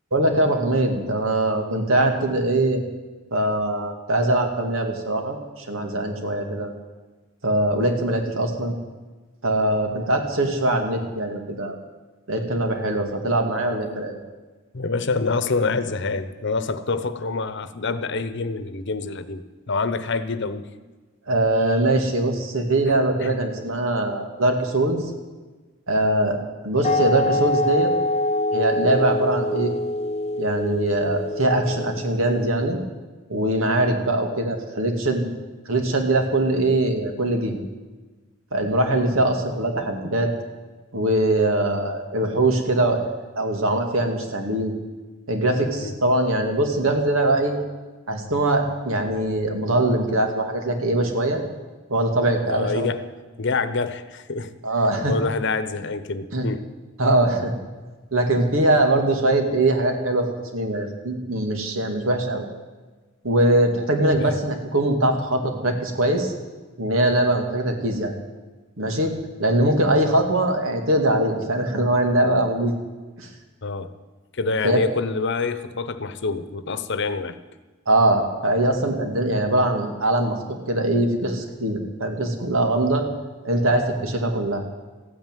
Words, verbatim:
بقول لك يا ابو حميد، انا كنت قاعد كده ايه. فكنت عايز العب كام لعبه الصراحه عشان انا زهقان شويه كده. فقلت ما لعبتش اصلا. فكنت قاعد سيرش شويه على النت يعني كده. لقيت كام لعبه حلوه، فتلعب معايا ولا ايه؟ يا باشا انا اصلا قاعد زهقان. انا اصلا كنت بفكر هما ابدا اي جيم من الجيمز القديمه. لو عندك حاجه جديده قول لي. آه ماشي، بص في لعبه كده كان اسمها دارك سولز. آه بص يا دارك سولز ديت هي لعبه عباره عن ايه؟ يعني آه، فيها اكشن اكشن جامد يعني. ومعارك بقى وكده، تخليك تشد تخليك تشد لها في كل ايه كل جيم. فالمراحل اللي فيها اصلا كلها تحديات. والوحوش كده او الزعماء فيها مش سهلين. الجرافيكس طبعا يعني، بص الجرافيكس ده بقى ايه. حاسس ان هو يعني مظلم كده، عارف، هو حاجات لك ايه شويه. واخد طبع الكآبه اه شويه. جاي جاي على الجرح. هو اه. الواحد قاعد زهقان كده. اه. لكن فيها برضه شويه ايه حاجات حلوه في التصميم يعني، مش مش وحشه قوي. وبتحتاج منك بس انك تكون بتعرف تخطط وتركز كويس. ان هي لعبه محتاجه تركيز يعني. ماشي. لان ممكن اي خطوه يعني تقضي عليك، فاهم؟ احنا نوع اللعبه او دي. اه كده يعني ايه، فاهم؟ كل بقى ايه خطواتك محسوبه وتأثر يعني معاك. اه، فهي اصلا بتقدم يعني عباره عن عالم مفتوح كده، ايه، في قصص كتير، فاهم؟ قصص كلها غامضه. انت عايز تكتشفها كلها.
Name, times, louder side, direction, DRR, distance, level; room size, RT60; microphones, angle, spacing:
voice 1, 0.1-2.8 3.3-6.7 7.4-8.7 9.4-11.7 12.3-14.2 21.3-25.0 25.9-27.9 28.5-29.7 30.4-32.8 33.3-35.3 35.7-37.6 38.5-40.3 40.9-43.0 43.4-44.7 45.3-47.6 48.1-51.4 51.9-52.9 54.6-55.1 56.3-56.5 57.0-57.5 58.1-62.5 63.2-66.3 66.8-68.1 68.8-69.1 69.4-72.7 73.2-73.3 74.6-74.8 77.9-80.4 80.7-83.1 83.4-84.6, right 1 dB, 85° right, 4 dB, 2.3 m, -22 dB
voice 2, 14.7-20.7 23.2-23.4 45.8-46.0 52.5-53.0 53.4-54.5 55.1-56.7 64.1-64.4 73.6-73.9 74.3-77.4, left 3 dB, 60° left, 12 dB, 0.9 m, -26 dB
sound 1, 26.8-32.3, left 2 dB, 30° left, 0.6 m, -25 dB
14.5 x 9.4 x 9.1 m, 1.3 s
head